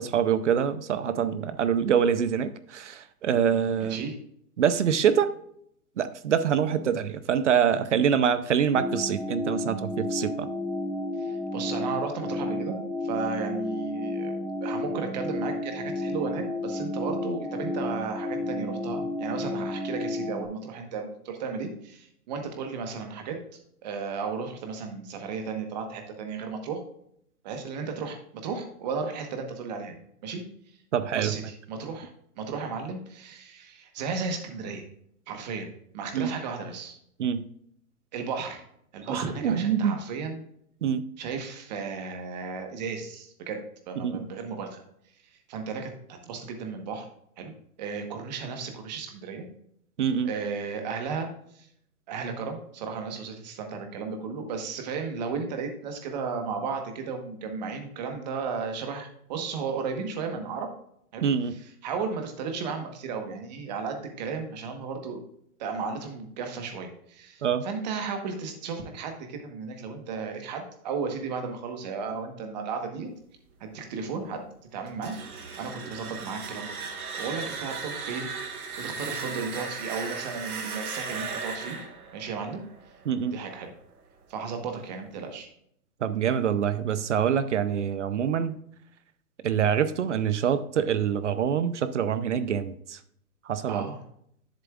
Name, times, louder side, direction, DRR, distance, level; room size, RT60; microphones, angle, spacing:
voice 1, 0.0-4.1 4.6-5.3 6.0-10.5 30.9-31.4 36.1-36.3 37.2-37.4 39.0-40.0 40.8-41.0 44.0-44.3 50.0-50.3 61.2-61.6 67.4-67.6 83.1-83.3 86.0-88.6 89.4-93.0 93.5-93.9, right 8 dB, 50° right, 13 dB, 0.6 m, -25 dB
voice 2, 3.8-4.2 11.2-12.8 13.0-26.8 27.4-29.9 30.2-30.4 31.1-32.1 32.4-34.8 35.3-35.7 35.9-37.0 38.1-38.6 38.9-40.4 41.2-43.6 43.9-44.8 45.5-47.1 47.4-47.5 47.8-49.5 50.2-51.3 51.5-51.7 52.1-60.7 61.1-61.3 61.8-65.2 65.6-73.1 73.6-74.4 74.7-75.1 75.6-76.7 77.2-78.3 78.8-81.8 82.1-82.6 83.3-83.7 84.3-85.5 93.6-94.0, right 5 dB, 30° right, 5 dB, 1.2 m, -34 dB
sound 1, 8.7-20.4, left 1 dB, 5° right, 1.7 m, -32 dB
sound 2, 74.9-83.7, right 5 dB, 70° right, 1.8 m, -37 dB
10.5 x 7.5 x 2.4 m, 0.70 s
hypercardioid pair, 160°, 46 cm